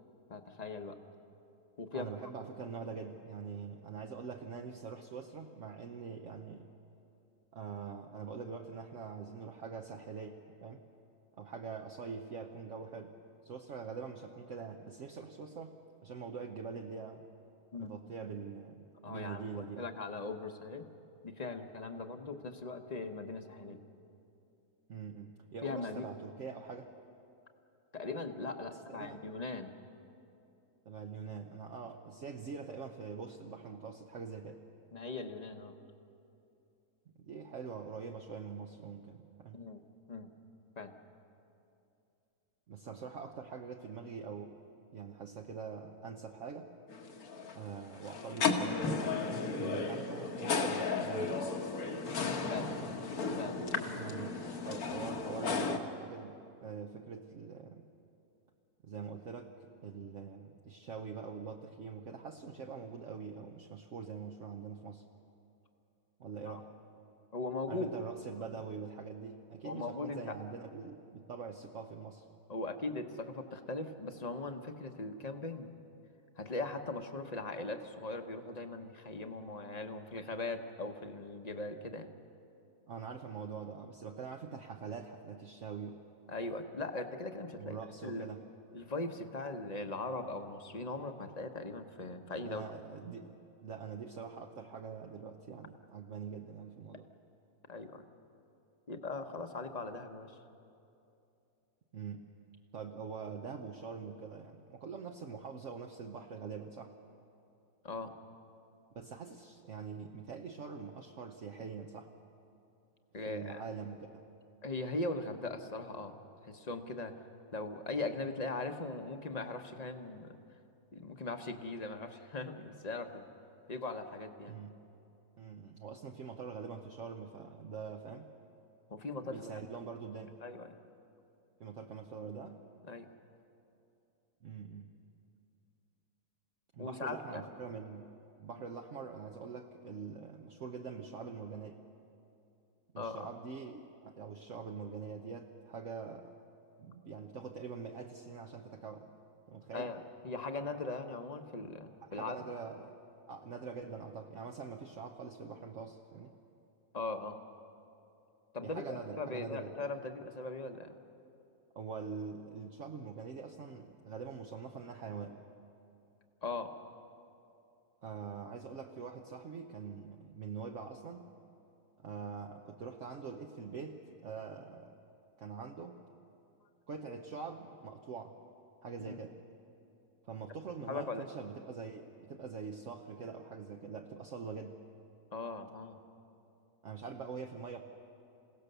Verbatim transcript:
لا تخيل بقى. وفيها انا بحب على فكره النوع ده جدا، يعني انا عايز اقول لك ان انا نفسي اروح سويسرا، مع ان يعني آه انا بقول لك دلوقتي ان احنا عايزين نروح حاجه ساحليه فاهم، او حاجه اصيف فيها يكون جو حلو. سويسرا غالبا مش هتكون كده يعني، بس نفسي اروح سويسرا عشان موضوع الجبال اللي هي مغطيه بال اه يعني بالنجيله قلت دي. لك على اوبرس اهي، دي فيها الكلام ده برضه، في نفس الوقت مدينه ساحليه امم يا فيها قبرص تبع مدينه تركيا او حاجه؟ تقريبا، لا لا، بس تبع تقريبا اليونان. تبع اليونان انا اه بس هي جزيره تقريبا في وسط البحر المتوسط حاجه زي كده. ما هي اليونان اه. دي حلوه قريبه شويه من مصر ممكن فاهم. مم. مم. فعلا. بس أنا بصراحه اكتر حاجه جت في دماغي او يعني حاسه كده انسب حاجه آه واقل تكلفه هي انقره. فعلا فعلا. يعني حوار حوار آه، فكره ال- زي ما قلت لك ال- الشوي بقى واللي هو التخييم وكده، حاسه مش هيبقى موجود قوي او مش مشهور زي ما مشهور عندنا في مصر، ولا ايه رايك؟ اه هو عارف انت موجود. الرقص البدوي والحاجات دي هو اكيد مش موجود هتكون زي انت. عندنا بال- بالطبع الثقافي المصري. هو اكيد الثقافه بتختلف، بس عموما فكره الكامبينج هتلاقيها حتى مشهوره في العائلات الصغيره، بيروحوا دايما يخيموا هم وعيالهم في الغابات او في الجبال كده يعني. اه انا عارف الموضوع ده آه، بس بتكلم عارف انت الحفلات حفلات الشوي ايوه، لا انت كده كده مش هتلاقي والرقص نفس وكده. الفايبس بتاع ال- العرب او المصريين، عمرك ما هتلاقيها تقريبا في في اي دوله. انا دي لا انا دي بصراحة اكتر حاجة دلوقتي يعني عجباني جدا يعني في الموضوع. ايوه، يبقى خلاص عليكم على دهب يا باشا. امم طيب هو دهب وشرم وكده يعني وكلهم نفس المحافظة ونفس البحر غالبا صح؟ اه. بس حاسس يعني متهيألي شرم اشهر سياحيا صح؟ في إيه، العالم وكده. هي هي والغردقه الصراحه، اه تحسهم كده. لو اي اجنبي تلاقيه عارفهم، ممكن ما يعرفش فاهم، ممكن ما يعرفش الجيزه، ما يعرفش بس يعرف يجوا على الحاجات دي يعني. امم امم هو اصلا في مطار غالبا في شرم فده فاهم وفي مطار في بيسهل لهم الغردقه. برضو الدنيا. ايوه ايوه. في مطار كمان في الغردقة. ايوه. امم البحر وساعات الأحمر على يعني. فكرة من البحر الأحمر أنا عايز أقول لك ال- مشهور جدا بالشعاب المرجانية. اه والشعاب اه. دي أو الشعاب المرجانية ديت حاجة يعني بتاخد تقريبا مئات السنين عشان تتكون. أنت متخيل؟ ايوه، هي حاجه نادره يعني عموما في ال- في حاجة العالم. نادرة نادرة جدا أعتقد يعني مثلا ما فيش شعاب خالص في البحر المتوسط فاهمني؟ اه اه. طب هي ده حاجة بيبقى نادرة بسبب حاجة ايه؟ نادرة تع- جدا. تعرف ده بيبقى سبب ايه ولا ايه؟ هو ال- الشعاب المرجانية دي أصلا غالبا مصنفة إنها حيوان. اه. آه عايز أقول لك في واحد صاحبي كان من نويبع أصلا. آه كنت رحت عنده لقيت في البيت آه كان عنده قطعة شعب مقطوعة حاجة زي كده. مم. فلما بتخرج من المية حبك ولا بتنشف ايه؟ بتبقى زي بتبقى زي الصخر كده أو حاجة زي كده، لا بتبقى صلبة جدا. اه اه. أنا مش عارف بقى وهي في المية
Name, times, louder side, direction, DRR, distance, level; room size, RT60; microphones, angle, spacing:
voice 1, 0.3-1.0 1.8-2.3 17.7-17.9 19.0-20.9 21.2-23.8 25.6-26.1 27.9-29.8 34.9-35.8 39.5-39.8 40.1-40.3 40.8-40.9 52.3-53.0 53.4-54.1 66.5-66.6 67.3-67.9 69.6-70.3 72.5-75.7 76.4-82.1 86.3-87.8 88.0-88.2 88.7-92.6 97.7-98.0 98.9-100.4 107.8-108.1 113.1-113.6 114.6-116.2 116.4-117.1 117.5-120.4 120.9-123.2 123.7-124.6 128.9-129.6 130.4-130.8 132.9-133.1 136.8-137.4 143.0-143.3 149.7-150.0 150.2-152.4 156.9-157.4 158.5-161.0 166.4-166.7 179.0-179.2 180.9-181.3 185.3-186.0, left 3 dB, 30° left, 6 dB, 1.0 m, -40 dB
voice 2, 1.9-6.7 7.5-10.9 11.4-13.1 13.4-15.8 16.0-17.2 17.8-19.9 24.9-26.9 28.7-29.2 30.9-34.6 37.2-39.6 42.7-44.6 44.9-46.7 47.5-51.4 54.0-57.9 58.8-65.0 66.2-66.7 67.7-72.3 82.9-86.0 87.6-88.4 92.5-93.3 93.6-97.1 101.9-102.2 102.7-106.9 108.9-112.1 113.3-114.2 124.5-124.7 125.4-128.3 129.2-130.4 131.6-132.6 134.4-134.9 136.7-138.1 138.4-141.8 142.9-146.4 146.8-149.1 149.5-149.9 152.0-153.0 153.3-156.4 158.6-159.8 161.7-165.4 168.0-171.3 172.0-175.0 175.4-176.0 176.9-178.4 178.8-179.4 180.2-184.8 186.8-187.8, right 6 dB, 55° right, 3 dB, 1.1 m, -44 dB
sound 1, 46.9-55.8, left 4 dB, 70° left, 1.7 m, -35 dB
28.0 x 17.0 x 6.8 m, 2.7 s
omnidirectional pair, 1.6 m